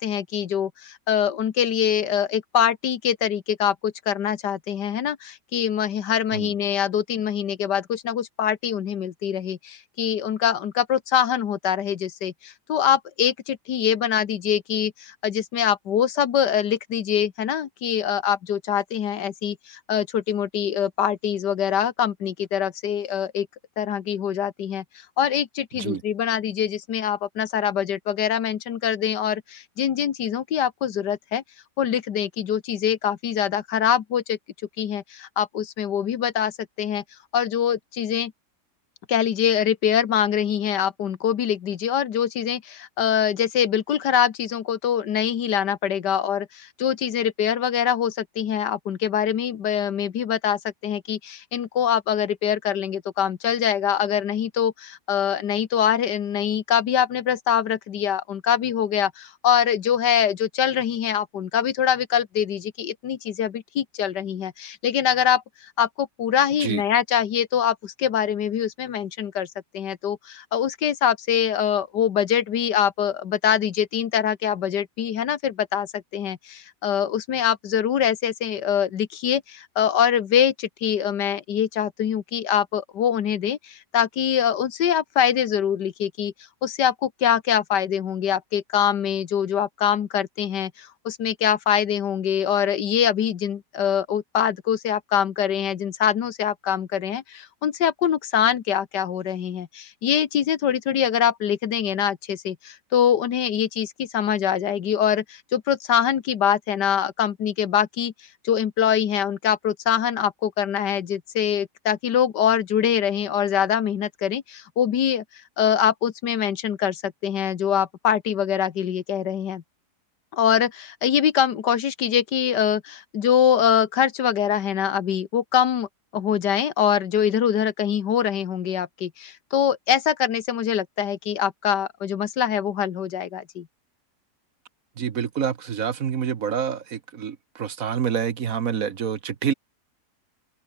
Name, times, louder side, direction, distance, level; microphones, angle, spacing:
voice 1, 0.0-23.5 23.8-24.8 25.2-31.4 31.8-34.4 34.8-36.5 36.8-37.0 37.3-38.3 39.1-65.4 65.8-69.5 69.7-86.3 86.6-108.1 108.4-115.2 115.6-119.6 120.3-125.9 126.1-133.7, left 9 dB, 80° left, 1.8 m, -23 dB
voice 2, 135.0-139.5, right 7 dB, 55° right, 1.5 m, -27 dB
omnidirectional pair, 1.8 m